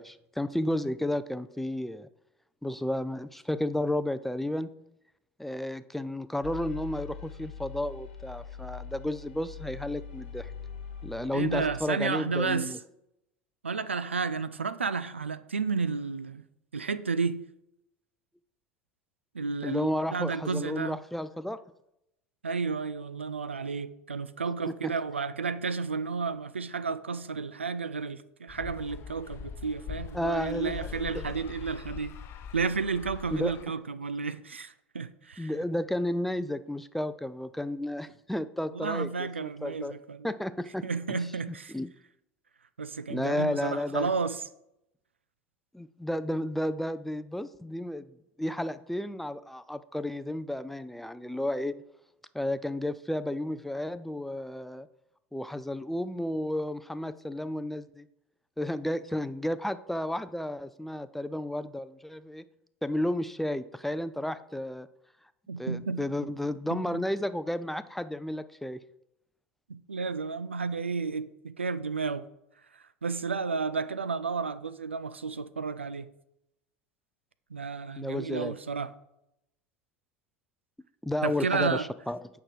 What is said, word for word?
كان في جزء كده، كان في بص بقى مش فاكر ده الرابع تقريبا، آه، كان قرروا ان هم يروحوا فيه الفضاء وبتاع، فده جزء بص هيهلك من الضحك. لا- لو ايه انت عايز ده؟ تتفرج ثانية عليه واحدة ابدأ بس. منه. اقول لك على حاجة، انا اتفرجت على حلقتين من ال- الحتة دي، اللي هم ال- بتاع راحوا ده الجزء حزلقوم راح ده. فيها الفضاء. ايوه ايوه، الله ينور عليك. كانوا في كوكب كده، وبعد كده اكتشفوا ان هو ما فيش حاجة هتكسر الحاجة غير ال- حاجة من اللي الكوكب بتطير، فاهم؟ اللي هو آه لا يفل ده, الحديد الا الحديد، لا يفل الكوكب الا ده, الكوكب، ولا ايه؟ ده, ده كان النيزك مش كوكب، وكان والله ما تطريق اسمه فاكر تطريق. النيزك ولا بس كان جميل لا لا بصراحة. لا ده خلاص. ده ده ده ده دي بص دي دي حلقتين عب- عبقريتين بأمانة، يعني اللي هو ايه، آه، كان جايب فيها بيومي فؤاد و وحزلقوم ومحمد سلام والناس دي. جاي- كان جايب حتى واحدة اسمها تقريبا وردة ولا مش عارف ايه، تعمل لهم الشاي. تخيل انت رايح ت- ت- ت- تدمر نيزك وجايب معاك حد يعمل لك شاي. لازم اهم حاجة ايه؟ يكيف دماغه. بس لا، ده ده كده انا ادور على الجزء ده مخصوص واتفرج عليه. ده ده جميل جزء اوي رايق. بصراحة. ده طب أول حاجة كده رشحها لك.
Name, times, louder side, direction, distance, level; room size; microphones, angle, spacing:
voice 1, 0.0-2.1 2.6-4.7 5.4-10.5 11.0-12.8 19.6-21.6 24.8-24.9 30.1-31.3 33.3-33.5 35.4-39.9 40.2-41.2 41.7-41.9 43.1-44.1 45.7-48.1 48.4-51.7 52.3-54.9 55.3-58.1 58.6-62.5 62.8-64.9 65.6-68.8 78.0-78.6 81.0-82.3, left 1 dB, 5° left, 0.4 m, -32 dB
sound 1, 6.4-11.8, left 7 dB, 70° left, 1.2 m, -42 dB
voice 2, 11.3-12.8 13.6-16.4 16.7-17.4 19.3-21.0 22.4-32.2 32.5-35.5 38.7-40.3 40.8-41.7 42.8-44.4 65.5-66.3 66.7-67.0 69.7-72.2 72.7-76.1 77.5-78.9 81.2-81.9, right 4 dB, 80° right, 0.4 m, -32 dB
Chanting sorority, 28.5-33.6, left 7 dB, 40° left, 0.7 m, -42 dB
8.8 x 5.9 x 4.8 m
figure-of-eight pair, 75°, 6 cm